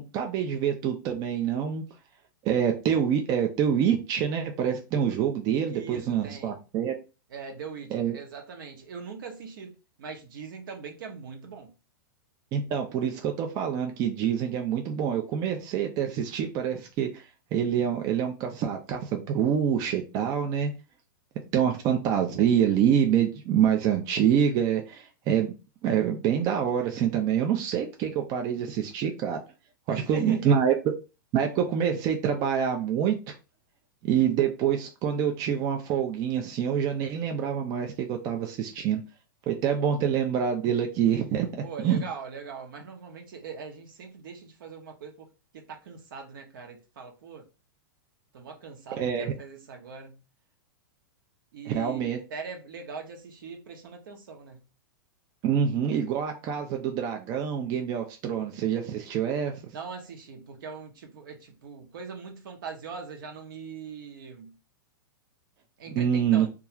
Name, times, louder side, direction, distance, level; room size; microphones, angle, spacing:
voice 1, 0.0-1.8 2.4-6.9 7.9-8.2 12.5-17.2 17.5-20.7 21.5-25.5 25.8-29.4 29.9-30.7 31.3-33.3 34.0-39.0 39.5-42.0 49.0-49.3 51.7-52.2 55.4-59.5 66.0-66.5, right 8 dB, 35° right, 0.4 m, -26 dB
voice 2, 5.7-6.5 7.3-9.7 10.0-11.7 29.9-30.6 41.6-45.3 45.5-47.4 48.3-50.2 51.5-54.6 59.4-64.5 65.8-66.5, right 5 dB, 70° right, 0.9 m, -41 dB
2.3 x 2.3 x 2.9 m
hypercardioid pair, 125°, 11 cm